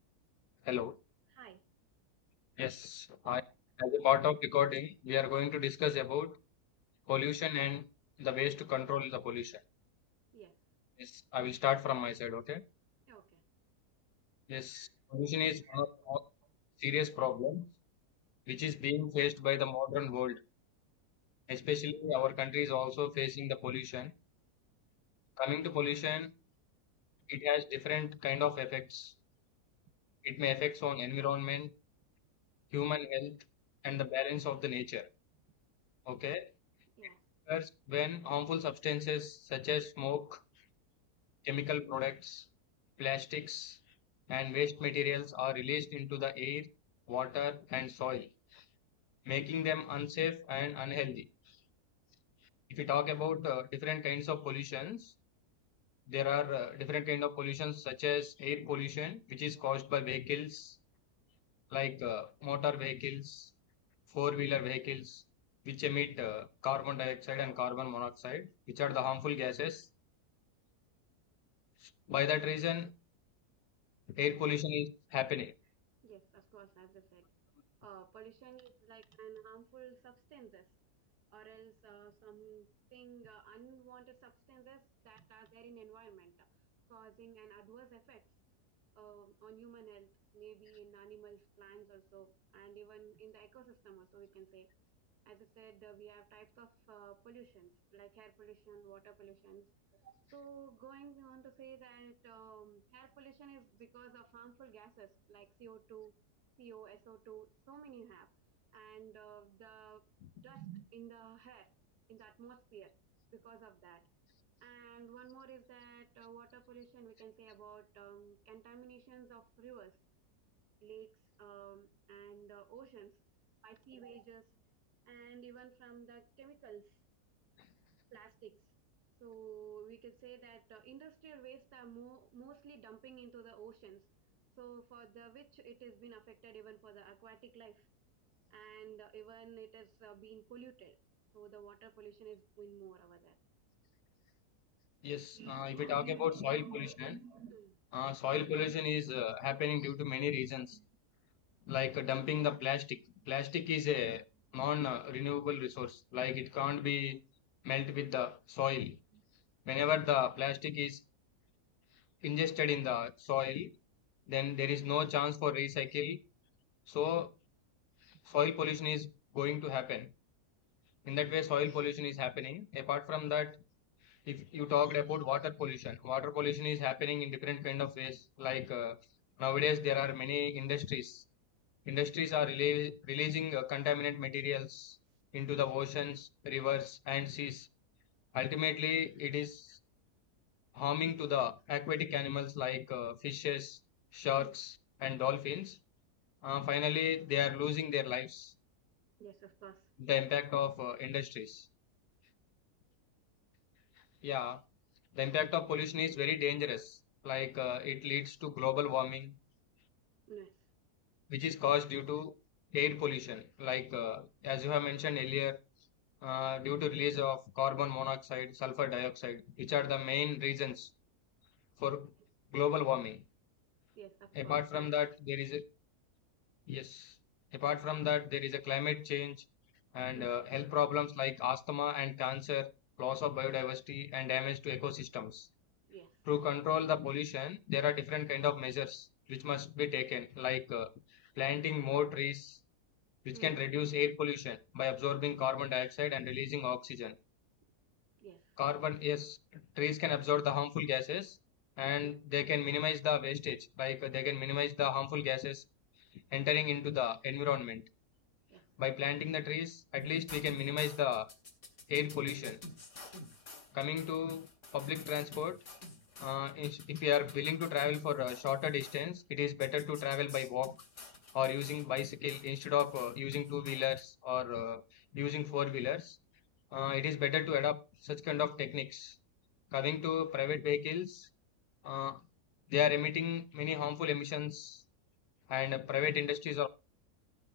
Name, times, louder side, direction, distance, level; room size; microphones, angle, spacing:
voice 1, 0.7-1.0 2.6-3.4 3.8-6.4 7.1-7.9 8.2-9.6 11.0-12.6 14.5-16.2 16.8-17.6 18.5-20.4 21.5-24.1 25.4-26.3 27.3-29.1 30.2-31.7 32.7-33.4 33.8-35.1 36.1-36.5 37.0-37.1 37.5-40.4 41.4-42.4 43.0-43.8 44.3-46.7 47.1-48.6 49.3-51.3 52.7-55.1 56.1-60.8 61.7-63.5 64.1-65.2 65.7-69.9 72.1-72.9 74.1-75.5 145.0-147.2 147.9-150.8 151.7-153.0 153.3-154.2 154.5-157.2 157.6-159.0 159.7-161.0 162.2-163.7 164.3-166.2 166.9-167.3 168.3-170.1 171.0-173.6 174.3-179.0 179.4-181.2 181.9-185.0 185.3-187.7 188.3-189.8 190.7-193.8 194.1-195.8 196.4-198.5 200.0-201.7 204.2-204.6 205.1-207.0 207.2-209.4 211.3-212.3 212.7-215.6 216.2-220.9 221.8-222.1 222.5-223.2 224.4-225.6 226.7-227.1 227.5-229.4 229.9-232.7 233.0-235.5 236.3-240.9 241.4-242.6 243.2-247.2 248.6-251.4 251.8-255.6 256.3-257.8 258.8-261.3 261.9-262.6 263.7-264.5 264.7-265.6 266.2-270.7 271.3-274.8 275.1-276.2 276.7-279.2 279.7-281.3 281.8-282.2 282.7-284.8 285.5-286.7, left 11 dB, 80° left, 1.2 m, -34 dB
voice 2, 1.3-1.6 10.3-10.5 13.1-13.4 14.7-14.9 15.6-15.8 37.0-37.2 76.0-77.3 77.8-80.7 81.3-86.5 86.9-88.2 89.0-94.7 95.3-99.7 100.0-106.1 106.6-108.3 108.7-110.0 110.3-111.7 112.1-112.9 113.3-114.0 114.6-120.0 120.8-123.2 123.6-124.5 125.1-126.9 128.1-128.6 129.2-134.0 134.6-137.9 138.5-141.0 141.3-143.4 145.3-147.8 148.3-148.8 149.4-149.6 150.7-150.8 194.4-194.5 199.2-199.9 210.3-210.6 224.0-224.9 230.1-230.3 235.9-236.1 243.3-243.6 248.2-248.5 252.0-252.2 258.5-258.6, right 9 dB, 75° right, 1.4 m, -54 dB
sound 1, 260.0-269.0 269.6-274.0, left 2 dB, 50° left, 2.6 m, -50 dB
17.5 x 7.3 x 3.4 m
omnidirectional pair, 1.7 m